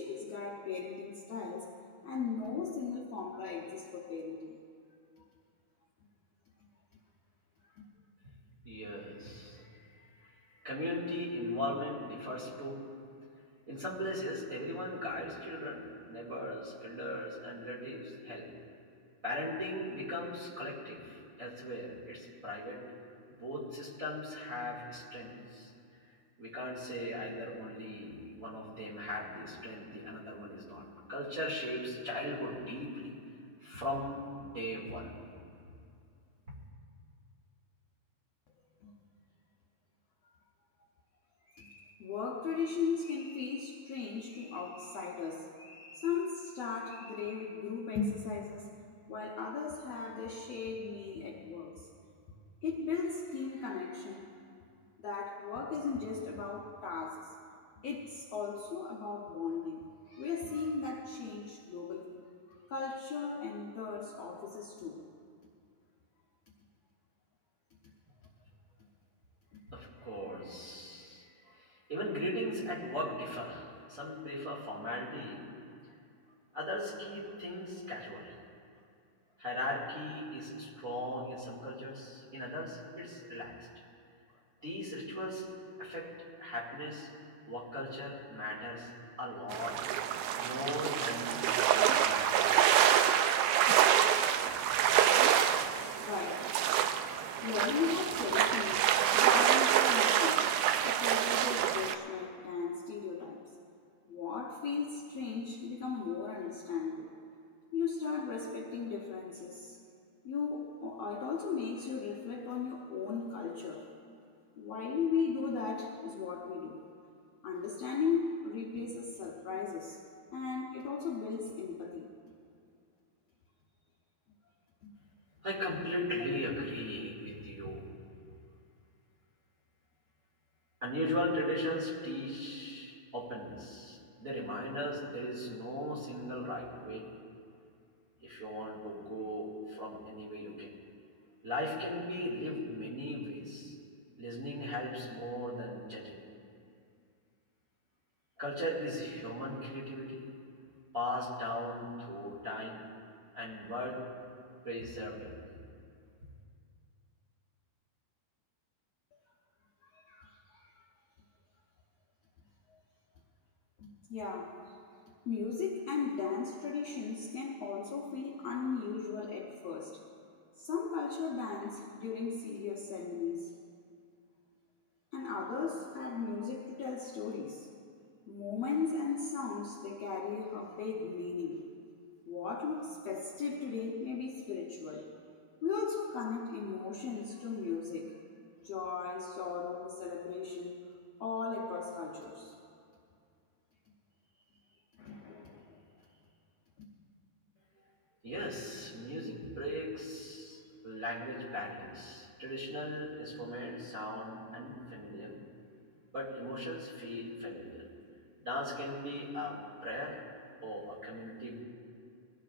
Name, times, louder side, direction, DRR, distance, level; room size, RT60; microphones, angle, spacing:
voice 1, 0.0-1.7 2.0-4.6 38.8-38.9 41.5-48.7 49.1-51.9 52.6-54.3 55.0-57.3 57.8-62.2 62.5-65.0 94.7-97.1 97.4-100.5 100.8-103.4 104.1-107.1 107.7-109.8 110.2-113.9 114.6-116.8 117.4-120.0 120.3-122.1 124.8-124.9 159.8-160.4 163.8-164.6 165.3-170.0 170.6-173.5 175.1-177.7 178.3-181.6 182.3-185.1 185.6-188.2 188.6-190.8 191.2-192.5 195.0-195.8, left 5 dB, 75° left, -1 dB, 1.5 m, -37 dB
voice 2, 8.6-12.8 13.7-18.5 19.2-22.8 23.4-25.7 26.4-33.1 33.6-35.1 36.5-36.6 69.7-75.4 76.5-78.4 79.4-83.7 84.6-85.4 85.8-86.1 86.4-87.1 87.5-88.9 89.2-89.8 90.4-92.5 125.4-127.9 130.8-137.1 138.2-140.7 141.4-143.8 144.2-146.2 148.4-150.2 150.9-152.8 153.3-154.0 154.6-155.4 198.2-205.3 206.1-207.8 208.4-210.2 210.6-211.6, left 1 dB, 25° right, -5 dB, 2.1 m, -39 dB
sound 1, 89.5-102.0, right 10 dB, 85° right, 2.4 m, -27 dB
22.5 x 16.5 x 2.5 m, 2.4 s
omnidirectional pair, 4.3 m